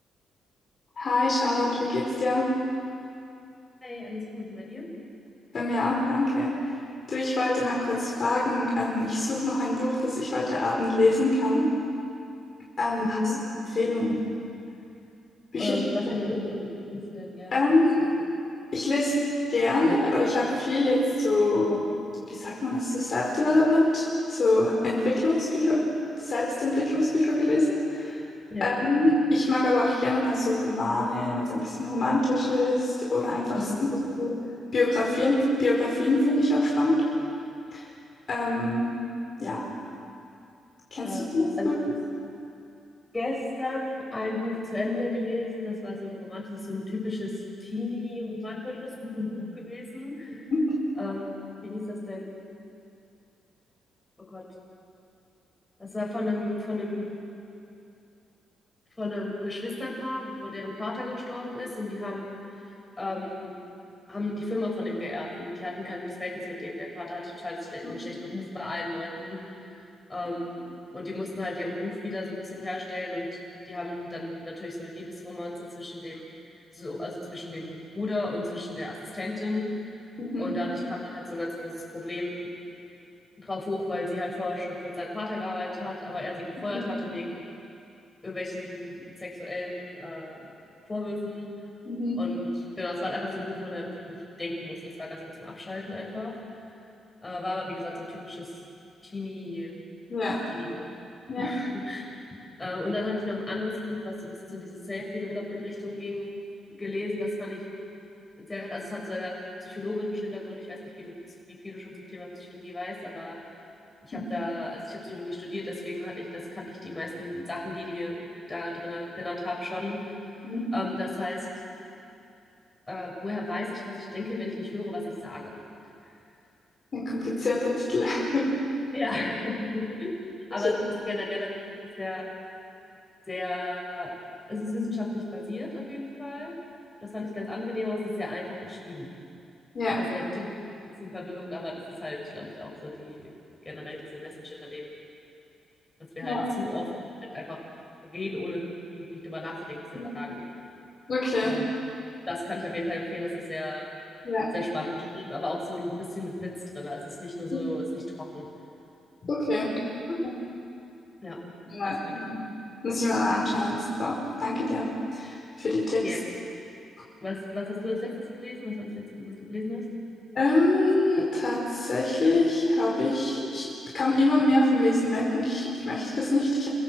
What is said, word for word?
Hi Charlotte, wie geht's dir? Hey, alles gut und bei dir? Bei mir auch, danke. Du, ich wollte mal kurz fragen, ähm, ich suche noch ein Buch, das ich heute Abend lesen kann. Ähm, Mhm. hast du Empfehlungen? Bücher? Ähm, was für ein Buch liest du denn gerne? Ähm, ich lese gerne, aber ich habe viel jetzt so, wie sagt man das, so Self-Development, so Entwicklungsbücher, Selbstentwicklungsbücher gelesen. Ja. Ähm, ich mag aber auch gerne mal so Romane, so ein bisschen Romantisches oder einfach so Mhm. Biografien. Biografien finde ich auch spannend. Ähm, ja, kennst du Ähm, das? also ich habe gestern ein Buch zu Ende gelesen, das war so ein romantisches, so ein typisches Teenie-romantisches Buch gewesen. Ähm, wie hieß das denn? Oh Gott. Das war von einem, von einem, von einem Geschwisterpaar, wo deren Vater gestorben ist und die haben ähm, haben die Firma von ihm geerbt und die hatten kein gutes Verhältnis mit dem. Der Vater hatte total einen schlechten Ruf bei allen Leuten. Ähm, und die mussten halt ihren Ruf wieder so ein bisschen herstellen und die haben dann natürlich so eine Liebesromanze zwischen dem, so, also zwischen dem Bruder und zwischen der Assistentin. Und Mhm. dadurch kam dann halt so ein ganz großes Problem drauf hoch, weil sie halt vorher schon mit seinem Vater gearbeitet hat, aber er sie gefeuert hatte wegen irgendwelchen sexuellen äh, Vorwürfen. Mhm. Und genau, es war halt einfach so ein Buch, wo du einfach wirklich denken musst. Es war ganz gut zum Abschalten einfach. Äh, war aber, wie gesagt, so ein typisches Teenie, Ja, Teenie-Buch. ja. Äh, und dann hatte ich noch ein anderes Buch, was so ein bisschen so diese Self-Development-Richtung ging, gelesen. Das fand ich sehr, also es hat so eine psychologische Hintergrund. Ich weiß nicht, wie, du, wie viel du schon zum Thema Psychologie weißt, aber ich habe da, also ich habe Psychologie studiert, deswegen hatte ich, das kannte ich die meisten Sachen, die die da drin genannt haben, schon. Mhm. Ähm, das heißt, äh, woher weiß ich, was ich denke, wenn ich nicht höre, was ich sage? Ein komplizierter Titel. Ja. Aber es ist generell sehr, sehr, es ist wissenschaftlich basiert auf jeden Fall. Das fand ich ganz angenehm, aber es ist sehr einfach geschrieben. Ja. Also der Titel ist ein bisschen verwirrend, aber das ist halt, glaube ich, auch so die, generell diese Message hinter dem, dass wir halt Ja. zu oft halt einfach reden, ohne wirklich drüber nachzudenken, was wir sagen. Okay. Und das kann ich auf jeden Fall empfehlen, das ist sehr, Ja. sehr spannend geschrieben, aber auch so ein bisschen mit Witz drin. Also es ist nicht nur so, es ist nicht trocken. Okay. Ja. Ja. Muss ich mir mal anschauen. Super. Danke dir für die Tipps. Was, was hast du als letztes gelesen? Was war das letzte Buch, was du gelesen hast? Ähm, tatsächlich habe ich, ich bekomme immer mehr vom Lesen weg und ich möchte das nicht. Ich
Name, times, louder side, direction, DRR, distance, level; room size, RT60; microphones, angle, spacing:
voice 1, 1.0-2.6 5.5-6.5 7.1-11.7 12.8-13.2 13.7-14.2 15.5-15.8 17.5-18.1 18.7-19.1 19.5-21.8 22.3-25.9 26.2-28.2 28.6-33.6 34.2-34.3 34.7-37.0 37.7-37.8 38.3-38.9 39.4-39.6 40.9-41.8 50.5-50.7 67.8-67.9 80.2-80.5 86.7-86.8 91.8-92.2 100.1-100.4 101.3-101.5 114.1-114.2 120.4-120.6 126.9-128.6 130.6-130.7 139.7-140.0 146.2-146.5 149.9-150.1 151.1-151.6 154.2-154.5 157.5-157.6 159.3-159.7 161.7-162.4 162.8-166.0 170.3-176.7, left 2 dB, 45° left, -4 dB, 4.9 m, -25 dB
voice 2, 3.8-4.9 13.0-13.4 15.6-17.6 28.5-28.7 33.5-34.0 41.0-41.7 43.1-47.3 47.6-50.5 51.0-52.3 54.3-54.4 55.8-57.2 59.0-63.7 64.1-69.6 70.1-73.3 73.7-76.2 76.7-79.7 80.4-82.5 83.4-87.4 88.2-90.5 90.9-91.5 92.2-92.5 92.8-96.3 97.2-98.5 99.0-99.7 100.5-100.9 101.4-102.1 102.6-106.3 106.8-107.6 108.4-111.1 111.5-113.4 114.0-118.2 118.5-120.0 120.7-121.4 122.9-125.5 128.9-130.2 130.5-132.2 133.3-134.1 134.5-136.5 137.0-139.1 140.0-140.2 140.7-143.3 143.7-144.8 146.2-146.8 147.3-147.6 148.1-148.6 149.0-150.4 151.4-151.7 152.3-154.0 154.5-158.5 161.2-161.4 161.8-162.2 166.0-166.2 167.2-169.8, left 2 dB, 20° left, -2 dB, 7.1 m, -34 dB
29.5 x 17.0 x 8.0 m, 2.6 s
cardioid pair, 100°, 0 cm